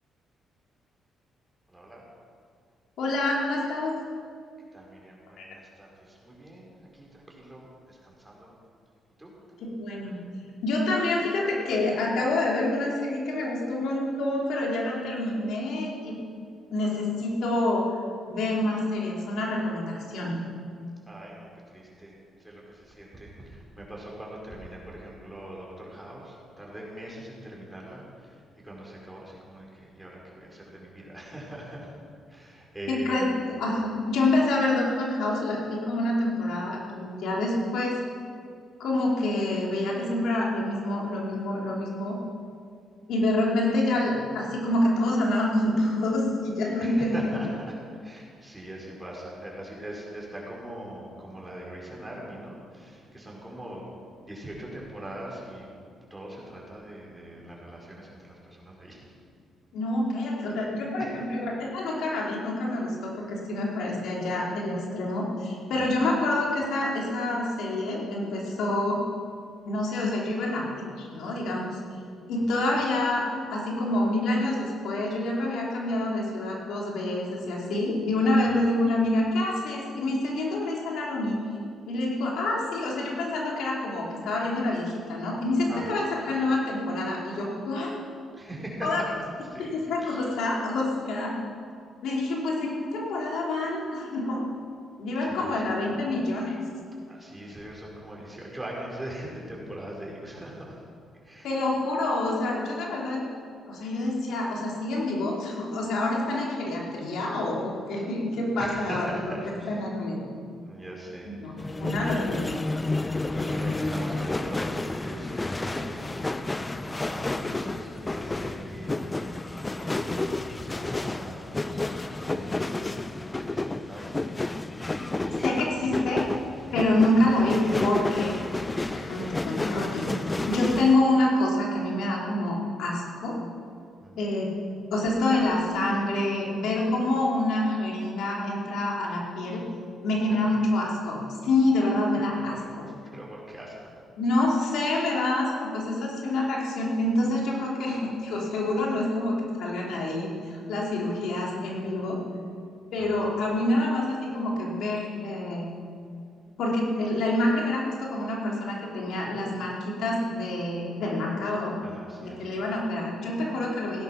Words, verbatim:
Hola, hola. Hola, ¿cómo estás? ¿Qué tal, Miriam? Buenas tardes. Muy bien, aquí tranquilo, descansando. ¿Y tú? Qué bueno. Yo también, fíjate que acabo de ver una serie que me gustó un montón, pero ya la terminé y necesito ver más series, una recomendación. Ay, no, qué triste. Sé lo que se siente. Me pasó cuando terminé, por ejemplo, Doctor House. Tardé meses en terminarla y cuando se acabó así como de que, ¿y ahora qué voy a hacer de mi vida? ¿Qué crees? Eh, Ay, yo empecé a ver Doctor House, la vi como una temporada y ya después como que veía que siempre era lo mismo, lo mismo, lo mismo y de repente ya así como que todos andaban con todos y ya no entendía. Sí, así pasa. Eh, Así es, está como, como la de Grey's Anatomy, ¿no? Que son como dieciocho temporadas y todo se trata de, de las relaciones entre las personas de ahí. No, cállate. O sea, yo, por ejemplo, igual, esa nunca la vi, nunca me gustó porque sí me parecía ya del extremo. Pero yo me acuerdo que esa, esa serie empezó, no sé, o sea, yo iba en la prepa, ¿no? Digamos. Y Ujú. todavía, así como mil años después, yo ya me había cambiado de ciudad dos veces y así. Y una vez le digo a una amiga, ¿qué haces? Y me dice, viendo Grey's Anatomy. Y le digo, ah, sí, o sea, yo pensando que era como que estaba viendo la viejita, ¿no? Y me dice, es que acaba Ajá. de sacar nueva temporada. Y yo, ¿cuál? Todavía Sí. esa cosa, o sea, me dije, pues, ¿en qué temporada van? ¿No? Llevan como a Sí, la veinte millones. así se- son como dieciocho años de, de temporadas de ellos. Te lo juro, o sea, yo de verdad, o sea, yo decía, o sea, ¿siguen vivos? O sea, ¿ahora están en geriatría o, o qué, qué pasa ahora con Grey's Anatomy? Ya sé. No, una locura. Pues por lo menos ahorita este sigue, sigue vigente la, ay, Sé que existe, pero nunca la vi porque, déjame te cuento por qué. Yo tengo una cosa que a mí me da como asco. ujú, eh, o sea, esto de la sangre, ver cómo una jeringa entra a la piel, me genera mucho asco. Sí, de verdad me da asco. pero ¿por qué asco? No sé, me da asco, pues es así una reacción. Entonces yo creo que, digo, seguro no es como que salgan ahí las cirugías en vivo, pero a mí nada más así como que ver, eh, porque el- la imagen era justo como una persona que tenía las marquitas de, del macabro, Ajá, de sí. que le iban a operar. Yo te juro que lo veía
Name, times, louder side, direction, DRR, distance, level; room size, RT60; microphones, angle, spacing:
voice 1, 1.7-2.0 4.7-8.5 9.2-9.3 21.1-22.1 22.4-28.4 28.6-31.9 32.3-33.5 46.8-47.8 48.0-53.8 54.2-55.7 56.1-59.0 61.0-61.2 62.0-62.2 65.7-66.0 72.3-72.5 78.4-78.6 85.7-86.0 88.3-88.9 89.5-89.7 90.0-90.2 95.2-95.6 97.1-100.8 101.2-101.5 108.6-109.8 110.6-111.6 112.0-112.2 113.3-116.2 116.9-118.9 119.7-121.6 122.2-123.0 123.3-124.2 134.0-134.2 140.3-140.6 142.3-142.6 143.1-143.7 144.9-145.1 153.0-153.2 161.8-162.5, right 1 dB, 10° right, -3 dB, 4.8 m, -41 dB
voice 2, 3.0-4.0 5.4-5.5 9.6-10.2 10.6-16.2 16.7-18.0 18.3-20.4 32.9-33.3 33.6-38.0 38.8-42.1 43.1-47.4 59.7-69.0 69.6-71.8 72.3-81.4 81.9-88.0 88.8-89.0 89.6-91.3 92.0-94.4 95.0-96.6 101.4-103.2 103.7-109.1 109.4-110.2 111.2-111.5 111.8-112.4 125.4-126.3 126.7-128.4 128.9-130.2 130.5-133.3 134.2-134.5 134.9-139.6 140.0-142.9 144.2-152.2 152.9-155.7 156.6-161.7 162.2-164.0, left 2 dB, 80° left, -2 dB, 3.1 m, -27 dB
sound 1, 111.6-131.0, left 2 dB, 20° left, 0.6 m, -31 dB
17.5 x 10.5 x 5.9 m, 2.2 s
cardioid pair, 90°, 0 cm